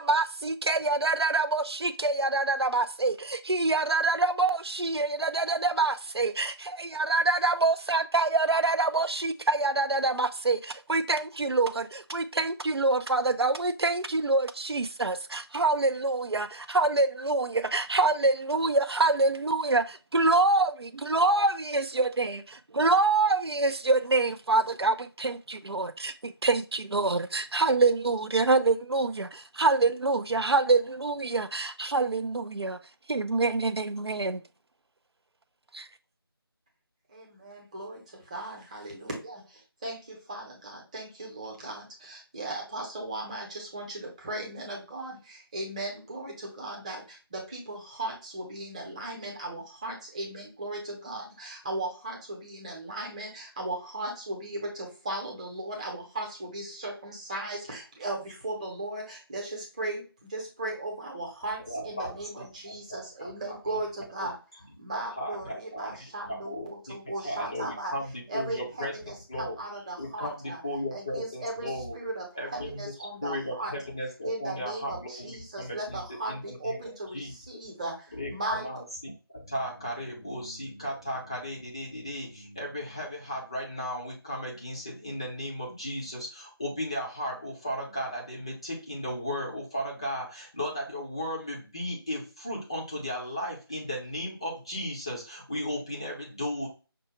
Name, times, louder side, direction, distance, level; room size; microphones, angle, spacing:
voice 1, 0.0-32.8 33.1-34.4 35.7-35.9, right 3 dB, 80° right, 0.5 m, -26 dB
voice 2, 37.1-67.9 68.3-70.6 70.9-73.7 74.2-78.6, right 2 dB, 15° right, 0.9 m, -37 dB
voice 3, 61.7-63.8 64.2-64.3 65.2-68.9 69.3-69.6 70.0-72.0 72.4-72.9 73.2-76.0 76.3-76.8 77.1-77.6 78.1-96.7, equal, 15° left, 0.4 m, -35 dB
5.9 x 2.3 x 3.1 m
figure-of-eight pair, 165°, 13 cm